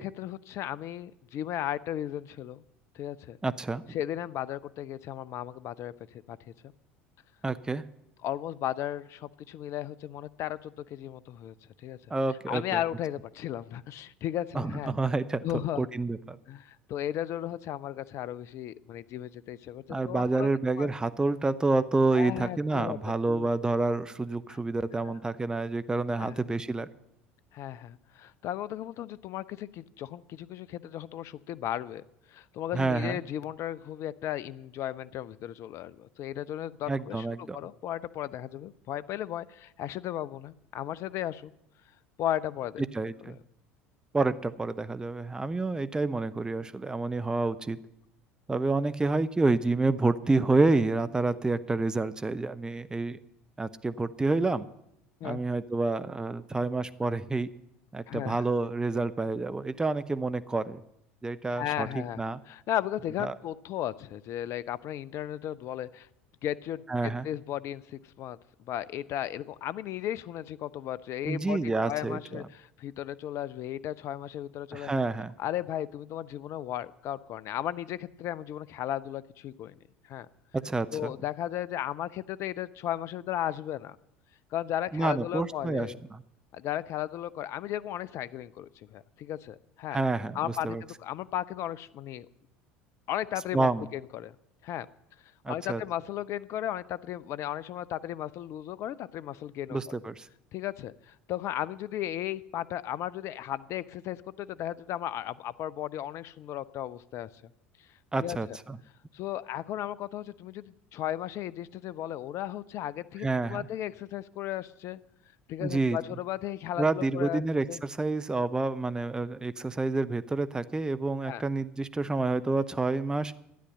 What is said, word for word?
ক্ষেত্রে হচ্ছে আমি জিমের আরেকটা রিজন ছিল। ঠিক আছে? আচ্ছা। সেদিন আমি বাজার করতে গিয়েছি। আমার মা আমাকে বাজারে পাঠিয়ে পাঠিয়েছে। ওকে। অলমোস্ট বাজার সবকিছু মিলায় হচ্ছে মনে হয় তেরো চৌদ্দ কেজির মতো হয়েছে। ঠিক আছে? ওকে, আমি ওকে। আর উঠাইতে পারছিলাম না। ঠিক আছে? হ্যাঁ। এটা তো তো কঠিন ব্যাপার। তো এটার জন্য হচ্ছে আমার কাছে আরো বেশি মানে জিমে যেতে ইচ্ছা করছে। আর তো বাজারের পরবর্তী ব্যাগের সময় হাতলটা তো অত ই হ্যাঁ, হ্যাঁ, থাকে না, খুবই হালকা, ভালো খুবই বা ধরার সুযোগ সুবিধা তেমন থাকে না। যে কারণে হ্যাঁ, হাতে বেশি লাগে। হ্যাঁ, হ্যাঁ। তো আমি ওদেরকে বলতাম যে তোমার কাছে কি যখন কিছু, কিছু ক্ষেত্রে যখন তোমার শক্তি বাড়বে, তোমার কাছে হ্যাঁ, হ্যাঁ। নিজের জীবনটার খুবই একটা এনজয়মেন্ট এর ভিতরে চলে আসবে। তো এটার জন্য দরকার পড়লে একদম, শুরু একদম। করো। পরেরটা পরে দেখা যাবে। ভয় পাইলে ভয় একসাথে পাবো না। আমার সাথেই আসো। পরেরটা পরে দেখতে এটাই, এটাই। হবে। পরেরটা পরে দেখা যাবে। আমিও এটাই মনে করি আসলে। এমনই হওয়া উচিত। তবে অনেকে হয় কি ওই জিমে ভর্তি হয়েই রাতারাতি একটা রেজাল্ট চায় যে আমি এই আজকে ভর্তি হইলাম। হ্যাঁ, আমি হয়তোবা আ ছয় মাস পরেই একটা হ্যাঁ, হ্যাঁ। ভালো রেজাল্ট পেয়ে যাবো। এটা অনেকে মনে করে যে এটা হ্যাঁ, সঠিক হ্যাঁ। না। না বিকজ এটা এখানে তথ্য আছে যে লাইক আপনার ইন্টারনেটে বলে গেট ইউর হ্যাঁ, গেট হ্যাঁ। This body in six months বা এটা এরকম আমি নিজেই শুনেছি কতবার যে এই জি, বডি জি ছয় আছে এটা। মাসের ভিতরে চলে আসবে, এইটা ছয় মাসের ভিতরে চলে আসবে। হ্যাঁ, হ্যাঁ। আরে ভাই তুমি তোমার জীবনে ওয়ার্কআউট করনি। আমার নিজের ক্ষেত্রে আমি জীবনে খেলাধুলা কিছুই করিনি। হ্যাঁ। আচ্ছা, তো আচ্ছা। দেখা যায় যে আমার ক্ষেত্রে তো এটা ছয় মাসের ভিতরে আসবে না। কারণ যারা না, না খেলাধুলা করে প্রশ্নই আসে না। যারা খেলাধুলা করে আমি যেরকম অনেক সাইক্লিং করেছি ভাইয়া। ঠিক আছে? হ্যাঁ। হ্যাঁ, হ্যাঁ আমার বুঝতে পাটা কিন্তু পারছি। আমার পা কিন্তু অনেক স মানে অনেক তাড়াতাড়ি স্ট্রং। মাসল গেইন করে। হ্যাঁ। অনেক আচ্ছা, তাড়াতাড়ি আচ্ছা। মাসলও গেইন করে, অনেক তাড়াতাড়ি মানে অনেক সময় তাড়াতাড়ি মাসল লুজও করে, তাড়াতাড়ি মাসল গেইনও বুঝতে করে। পারছি। ঠিক আছে? তখন আমি যদি এই পাটা আমার যদি হাত দিয়ে এক্সারসাইজ করতে হতো দেখা যেত আমার আ আপার বডি অনেক সুন্দর একটা অবস্থায় আছে। ঠিক আচ্ছা, আছে? আচ্ছা। সো এখন আমার কথা হচ্ছে তুমি যদি ছয় মাসে এই জিনিসটা যে বলে ওরা হচ্ছে আগের থেকে হ্যাঁ, ছোটবেলা হ্যাঁ। থেকে এক্সারসাইজ করে আসছে। ঠিক আছে? জি, বা জি। ছোটবেলা থেকে ওরা খেলাধুলা করে দীর্ঘদিনের আসছে। এক্সারসাইজ অভাব মানে আ এক্সারসাইজ এর ভেতরে থাকে এবং হ্যাঁ, একটা নির্দিষ্ট সময় হয়তোবা ছয় মাস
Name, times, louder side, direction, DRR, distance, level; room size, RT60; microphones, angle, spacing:
voice 1, 0.0-2.6 2.9-3.4 3.9-6.4 6.6-6.7 8.2-12.0 12.5-15.0 15.4-15.9 16.5-20.5 20.8-20.9 22.1-23.0 23.3-23.5 24.5-24.6 25.1-25.2 26.2-26.4 27.5-32.0 32.3-41.5 42.2-42.8 43.2-43.3 55.2-55.4 58.1-58.4 61.5-66.1 66.4-71.6 71.9-75.0 75.4-79.7 80.0-80.3 80.9-84.0 84.5-86.0 86.5-90.0 90.3-92.3 93.1-94.3 94.6-94.9 95.5-100.0 100.5-107.5 108.2-108.4 109.1-115.0 115.5-117.4 117.7-117.8 121.2-121.4, left 12 dB, 50° left, 17 dB, 0.6 m, -35 dB
voice 2, 3.4-4.0 7.4-7.8 12.1-12.8 14.5-15.4 15.8-16.4 19.9-26.9 32.7-33.2 36.9-37.6 42.9-43.4 44.1-47.8 48.5-53.2 53.6-54.7 55.2-57.5 57.9-60.8 61.2-62.4 63.2-63.3 66.9-67.3 71.3-72.4 74.7-75.3 80.5-81.1 84.9-86.2 89.9-90.4 90.6-90.8 93.5-93.9 95.4-95.8 99.7-100.3 108.1-108.8 113.2-113.7 115.6-116.0 116.8-123.3, right 3 dB, 10° right, 12 dB, 0.6 m, -28 dB
12.5 x 9.8 x 7.7 m, 0.78 s
figure-of-eight pair, 65°, 6 cm